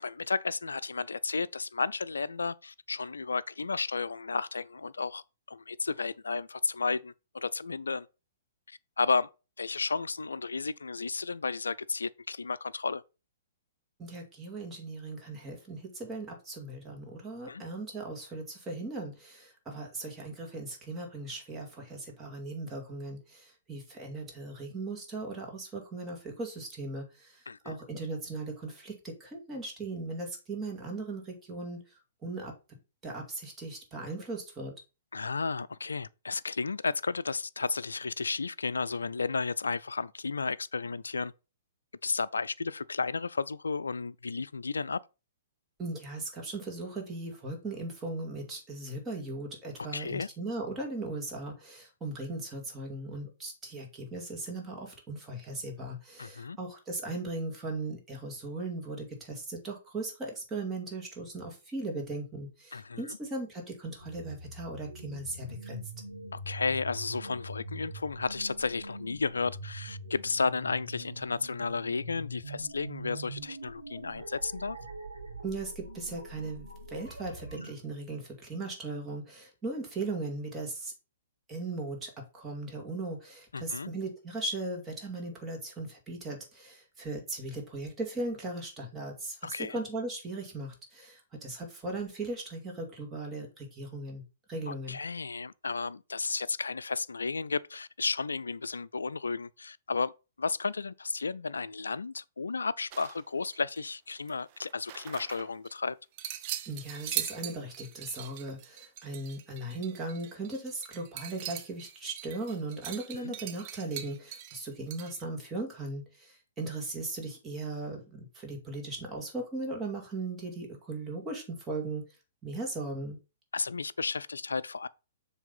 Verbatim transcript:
Beim Mittagessen hat jemand erzählt, dass manche Länder schon über Klimasteuerung nachdenken und auch um Hitzewellen einfach zu meiden oder zu mindern. Aber welche Chancen und Risiken siehst du denn bei dieser gezielten Klimakontrolle? Ja, Geoengineering kann helfen, Hitzewellen abzumildern oder Mhm. Ernteausfälle zu verhindern. Aber solche Eingriffe ins Klima bringen schwer vorhersehbare Nebenwirkungen wie veränderte Regenmuster oder Auswirkungen auf Ökosysteme. Mhm. Auch internationale Konflikte könnten entstehen, wenn das Klima in anderen Regionen unbeabsichtigt beeinflusst wird. Ah, okay. Es klingt, als könnte das tatsächlich richtig schief gehen, also wenn Länder jetzt einfach am Klima experimentieren. Gibt es da Beispiele für kleinere Versuche und wie liefen die denn ab? Ja, es gab schon Versuche wie Wolkenimpfung mit Silberjod, etwa in Okay. China oder den U S A, um Regen zu erzeugen. Und die Ergebnisse sind aber oft unvorhersehbar. Mhm. Auch das Einbringen von Aerosolen wurde getestet, doch größere Experimente stoßen auf viele Bedenken. Mhm. Insgesamt bleibt die Kontrolle über Wetter oder Klima sehr begrenzt. Okay, also so von Wolkenimpfungen hatte ich tatsächlich noch nie gehört. Gibt es da denn eigentlich internationale Regeln, die festlegen, wer solche Technologien einsetzen darf? Ja, es gibt bisher keine weltweit verbindlichen Regeln für Klimasteuerung, nur Empfehlungen wie das N M O D-Abkommen der U N O, das Mhm. militärische Wettermanipulation verbietet. Für zivile Projekte fehlen klare Standards, was die Okay. Kontrolle schwierig macht. Und deshalb fordern viele strengere globale Regierungen, Regelungen. Okay, aber dass es jetzt keine festen Regeln gibt, ist schon irgendwie ein bisschen beunruhigend. Aber was könnte denn passieren, wenn ein Land ohne Absprache großflächig Klima also Klimasteuerung betreibt? Ja, das ist eine berechtigte Sorge. Ein Alleingang könnte das globale Gleichgewicht stören und andere Länder benachteiligen, was zu Gegenmaßnahmen führen kann. Interessierst du dich eher für die politischen Auswirkungen oder machen dir die ökologischen Folgen mehr Sorgen? Also, mich beschäftigt halt vor allem.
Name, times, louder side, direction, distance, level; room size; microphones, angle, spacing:
voice 1, 0.0-8.1 8.7-9.3 9.6-13.0 17.5-17.6 27.5-27.8 35.1-41.3 42.0-45.0 49.9-50.3 56.2-56.6 62.7-63.2 66.3-74.8 83.5-83.9 89.4-89.8 94.7-100.1 100.4-106.0 113.1-113.3 123.5-124.9, left 4 dB, 75° left, 0.3 m, -33 dB
voice 2, 14.0-32.8 33.0-34.7 45.8-65.8 75.4-80.9 81.5-94.2 94.5-95.0 106.7-122.0 122.4-123.2, right 2 dB, 15° right, 2.4 m, -38 dB
sound 1, 64.0-77.7, right 1 dB, 90° right, 1.9 m, -44 dB
sound 2, 102.9-103.8 104.1-105.7 106.2-115.2, right 12 dB, 40° right, 0.7 m, -41 dB
7.2 x 3.4 x 5.4 m
figure-of-eight pair, 120°, 0 cm